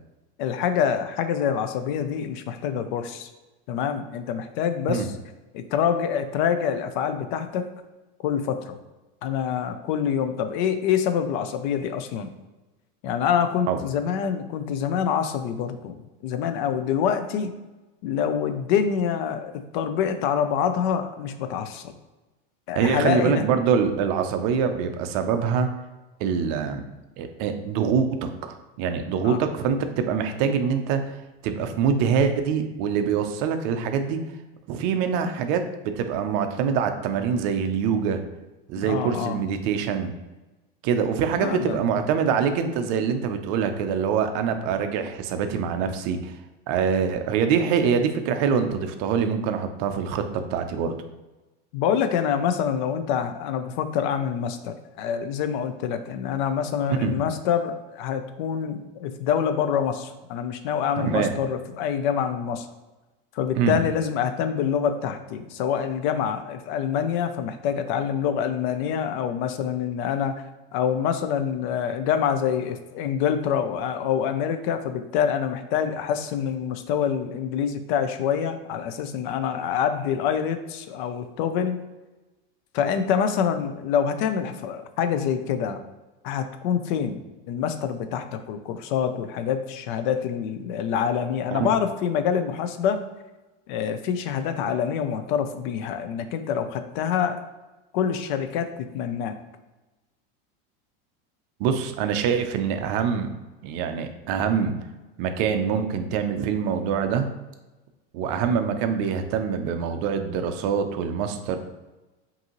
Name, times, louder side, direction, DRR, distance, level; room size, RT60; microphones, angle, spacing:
voice 1, 0.4-3.3 3.7-5.1 5.5-7.7 8.2-8.8 9.2-12.3 13.0-16.0 16.2-17.5 18.0-21.9 22.7-23.4 29.2-29.4 38.8-39.4 41.3-42.0 51.7-62.7 63.3-70.4 70.7-81.8 82.7-85.8 86.2-87.2 87.5-93.0 93.7-97.4 97.9-99.4, left 8 dB, 55° left, 9 dB, 0.5 m, -26 dB
voice 2, 22.7-25.7 26.2-26.8 27.2-31.0 31.4-34.2 34.7-38.2 38.7-40.1 40.8-46.3 46.7-50.9 56.9-57.1 61.0-61.3 63.6-63.8 91.5-91.7 101.6-103.3 103.6-104.7 105.2-107.3 108.1-111.6, right 7 dB, 45° right, 7 dB, 0.5 m, -24 dB
5.3 x 2.7 x 2.9 m, 1.1 s
supercardioid pair, 155°, 29 cm